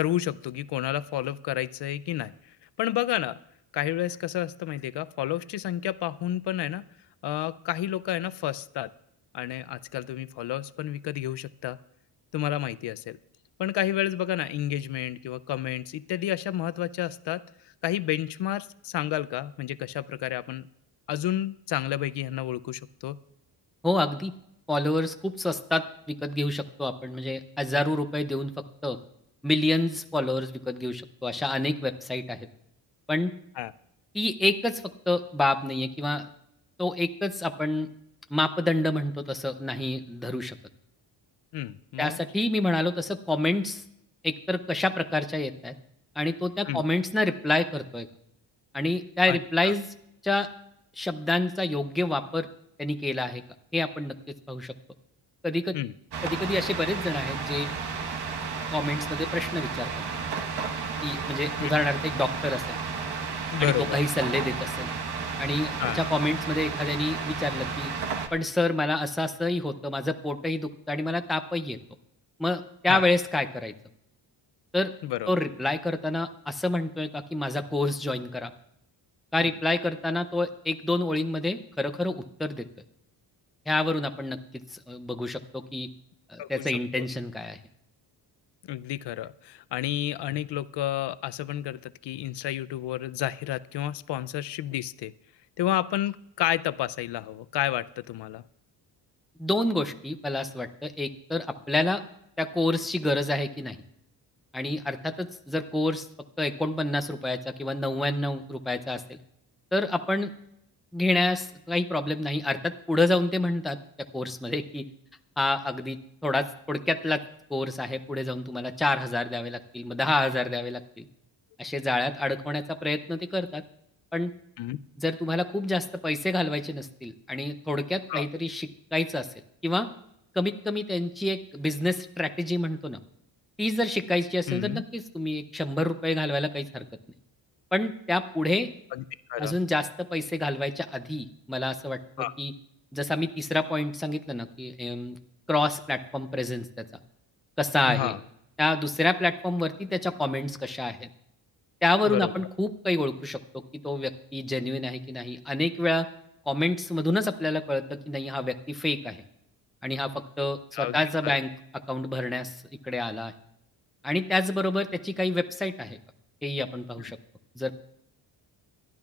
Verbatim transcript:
ठरवू शकतो, की कोणाला फॉलोअप करायचं आहे की नाही. पण बघा ना, काही वेळेस कसं असतं माहिती आहे का, फॉलोअर्सची संख्या पाहून पण आहे ना, अ, काही लोकं आहे ना फसतात आणि आजकाल तुम्ही फॉलोअर्स पण विकत घेऊ शकता, तुम्हाला माहिती असेल. पण काही वेळेस बघा ना, एंगेजमेंट किंवा कमेंट्स इत्यादी अशा महत्त्वाच्या असतात. काही बेंचमार्क्स सांगाल का? म्हणजे कशाप्रकारे आपण अजून चांगल्यापैकी ह्यांना ओळखू शकतो? हो, अगदी. फॉलोअर्स खूप स्वस्तात विकत घेऊ शकतो आपण. म्हणजे हजारो रुपये देऊन फक्त मिलियन्स फॉलोअर्स विकत घेऊ शकतो. अशा अनेक वेबसाईट आहेत. पण हां, ती एकच फक्त बाब नाहीये किंवा तो एकच आपण मापदंड म्हणतो तसं नाही धरू शकत. हं. मग? त्यासाठी मी म्हणालो तसं कॉमेंट्स एकतर कशा प्रकारच्या येतायत आणि तो त्या हं. कॉमेंट्सना रिप्लाय करतोय का? आणि त्या अच्छा. रिप्लायजच्या शब्दांचा योग्य वापर त्यांनी केला आहे का? हे आपण नक्कीच पाहू शकतो. कधी-कधी हं. कधी-कधी असे बरेच जण आहेत जे कॉमेंट्समध्ये प्रश्न विचारतात, की म्हणजे उदाहरणार्थ एक डॉक्टर असेल आणि तो बरोबर. काही सल्ले देत असेल आणि हां. त्याच्या कॉमेंट्समध्ये एखाद्याने विचारलं, की "पण सर मला असं-असंही होतं, माझं पोटही दुखतं आणि मला तापही येतो. मग हां. त्यावेळेस काय करायचं?" तर तो बरोबर. रिप्लाय करताना असं म्हणतोय का, की "माझा कोर्स जॉइन करा." का रिप्लाय करताना तो एक दोन ओळींमध्ये खरं-खरं उत्तर देतोय? ह्यावरून आपण नक्कीच अ, बघू शकतो, की अ, बघू त्याचं शकतो. इंटेन्शन काय आहे. अगदी खरं. आणि अनेक लोकं असं पण करतात, की Insta, YouTubeवर जाहिरात किंवा स्पॉन्सरशिप दिसते. तेव्हा आपण काय तपासायला हवं? काय वाटतं तुम्हाला? दोन गोष्टी मला असं वाटतं. एक तर आपल्याला त्या कोर्सची गरज आहे की नाही? आणि अर्थातच जर कोर्स फक्त एकोणपन्नास रुपयाचा किंवा नव्याण्णव रुपयाचा असेल, तर आपण घेण्यास काही प्रॉब्लेम नाही. अर्थात पुढं जाऊन ते म्हणतात त्या कोर्समध्ये, की हा अगदी थोडाच थोडक्यातलाच कोर्स आहे. पुढे जाऊन तुम्हाला चार हजार द्यावे लागतील, मग दहा हजार द्यावे लागतील. असे जाळ्यात अडकवण्याचा प्रयत्न ते करतात. पण हं. जर तुम्हाला खूप जास्त पैसे घालवायचे नसतील आणि थोडक्यात हां. काहीतरी शिकायचं असेल किंवा कमीत कमी त्यांची एक बिझनेस स्ट्रॅटेजी म्हणतो ना, ती जर शिकायची असेल तर हं. नक्कीच तुम्ही एक ₹शंभर रुपये घालवायला काहीच हरकत नाही. पण त्यापुढे अगदी खरं. अजून जास्त पैसे घालवायच्या आधी मला असं वाटतं, हां. की जसा मी तिसरा पॉइंट सांगितला ना, की क्रॉस प्लॅटफॉर्म प्रेझेन्स त्याचा कसा आहे? हां. त्या दुसऱ्या प्लॅटफॉर्मवरती त्याच्या कमेंट्स कशा आहेत? त्यावरून आपण बरोबर. खूप काही ओळखू शकतो, की तो व्यक्ती जेन्युइन आहे की नाही. अनेक वेळा कमेंट्समधूनच आपल्याला कळतं, की नाही हा व्यक्ती फेक आहे आणि हा फक्त अगदी स्वतःचं खरं. बँक अकाउंट भरण्यास इकडे आला आहे. आणि त्याचबरोबर त्याची काही वेबसाईट आहे का? हेही आपण पाहू शकतो. जर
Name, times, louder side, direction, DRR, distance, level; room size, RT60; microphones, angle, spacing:
voice 1, 0.0-2.3 2.8-3.4 3.7-6.8 7.2-8.9 9.3-11.8 12.3-13.2 13.6-17.4 17.8-20.7 21.1-23.2 33.6-33.7 41.5-42.2 46.6-46.8 49.3-49.4 49.6-49.7 55.7-55.9 61.6-61.7 63.5-64.0 65.8-66.1 72.9-73.0 75.0-75.3 86.4-87.1 88.7-95.1 95.6-98.4 124.6-124.8 128.1-128.3 134.5-134.8 138.9-139.0 139.3-139.6 142.2-142.3 147.9-148.2 152.1-152.4 160.7-161.0 161.2-161.4 167.0-167.1, left 13 dB, 65° left, 16 dB, 0.5 m, -30 dB
voice 2, 23.8-24.3 24.7-28.5 28.8-29.0 29.4-32.4 33.1-33.3 34.1-36.3 36.8-37.9 38.3-40.5 42.0-43.8 44.2-45.7 46.2-48.1 48.7-49.9 50.2-50.5 51.0-52.5 52.8-53.4 53.7-54.7 55.4-55.8 56.2-57.7 58.7-59.9 61.0-62.8 63.6-64.9 65.4-67.9 68.3-71.8 72.4-73.7 74.7-74.9 75.3-78.5 79.3-82.6 83.7-85.9 86.3-87.6 99.4-102.0 102.4-103.8 104.5-106.1 106.4-109.2 109.7-110.3 110.9-113.8 114.1-114.9 115.4-117.2 117.5-121.1 121.6-123.6 124.1-124.3 125.0-129.3 129.6-129.9 130.3-133.0 133.6-136.8 137.7-138.7 139.4-142.5 142.9-145.2 145.5-146.8 147.6-148.1 148.6-151.1 151.8-156.1 156.5-159.2 159.8-161.5 161.9-162.6 162.8-163.3 164.0-166.0 166.4-167.2 167.6-167.7, left 2 dB, ahead, 7 dB, 0.5 m, -28 dB
sound 1, 56.1-68.3, right 5 dB, 60° right, 1.2 m, -32 dB
22.5 x 12.0 x 2.4 m, 0.77 s
wide cardioid pair, 155°, 44 cm